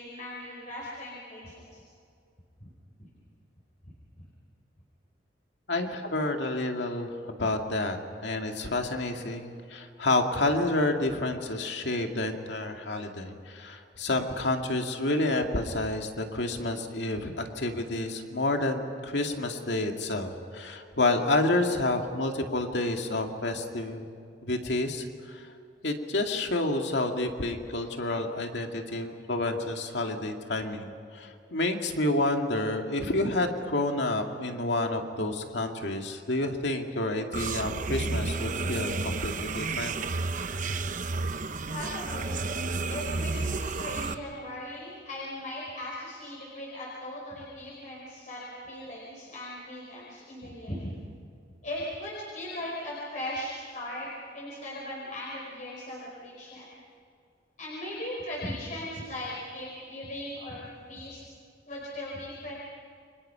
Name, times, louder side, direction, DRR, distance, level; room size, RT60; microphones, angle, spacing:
voice 1, 0.0-1.8 2.6-2.7 41.6-42.4 42.9-51.0 51.6-54.1 54.3-56.7 57.6-61.2 61.6-62.5, left 1 dB, 45° left, -4 dB, 5.0 m, -38 dB
voice 2, 5.7-24.1 24.4-25.5 25.8-40.0, left 2 dB, 75° left, 3 dB, 2.3 m, -29 dB
sound 1, 37.3-44.1, right 3 dB, 45° right, 0.9 m, -31 dB
30.0 x 25.5 x 5.7 m, 2.4 s
head